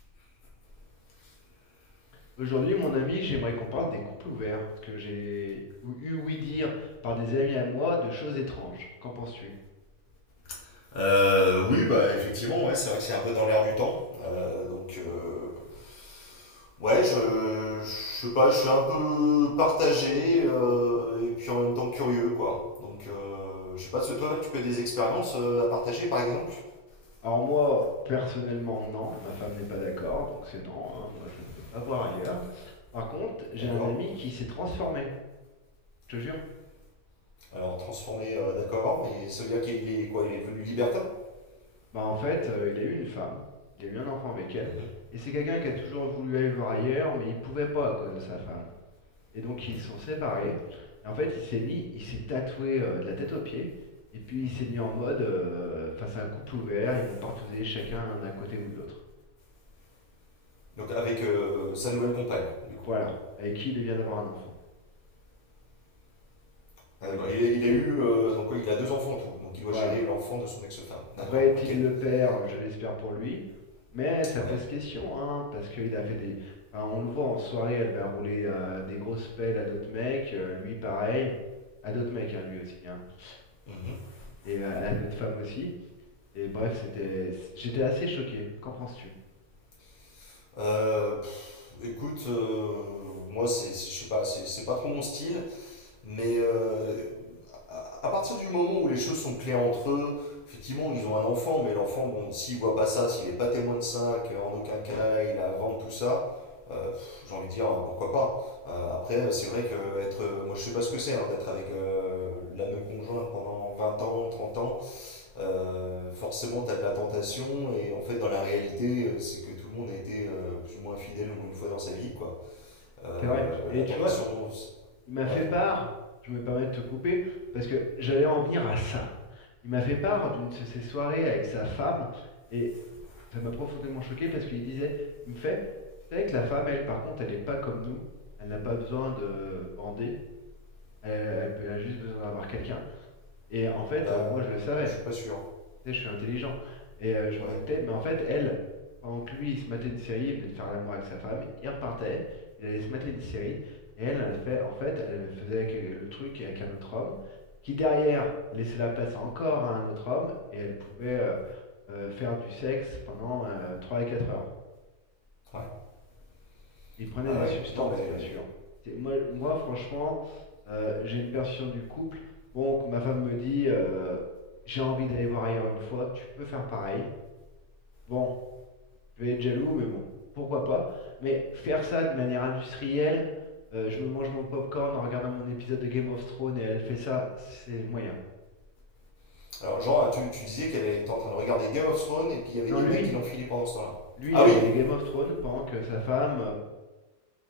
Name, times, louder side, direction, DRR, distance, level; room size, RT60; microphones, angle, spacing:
voice 1, 2.4-9.5 27.2-35.1 36.1-36.4 41.9-43.4 43.8-48.7 49.3-53.7 54.3-59.0 62.8-63.1 63.4-64.5 67.0-67.2 69.7-70.0 71.3-73.4 73.9-81.3 81.8-83.4 84.4-85.7 86.3-89.1 123.2-124.2 125.1-125.9 126.2-132.7 133.3-135.6 136.1-138.0 138.4-140.1 141.0-143.1 143.5-144.9 145.8-148.5 149.0-157.4 157.6-161.6 161.9-164.5 167.0-168.4 168.8-172.2 172.5-174.2 174.7-177.1 178.1-178.3 179.2-180.0 180.3-183.4 183.7-188.2 192.7-193.1 194.2-196.5, left 2 dB, 90° left, 0 dB, 1.4 m, -31 dB
voice 2, 10.6-26.6 31.3-31.8 33.6-33.9 37.5-41.1 44.8-44.9 49.6-49.8 54.4-54.6 60.8-62.9 67.0-71.3 74.4-74.6 83.7-84.3 90.1-106.3 106.7-124.7 125.2-125.4 133.1-133.2 144.0-145.4 147.4-147.6 165.5-165.7 167.2-168.4 189.6-193.9 194.3-194.6, left 2 dB, 50° left, -3 dB, 0.6 m, -29 dB
5.9 x 2.7 x 2.8 m, 1.1 s
omnidirectional pair, 1.6 m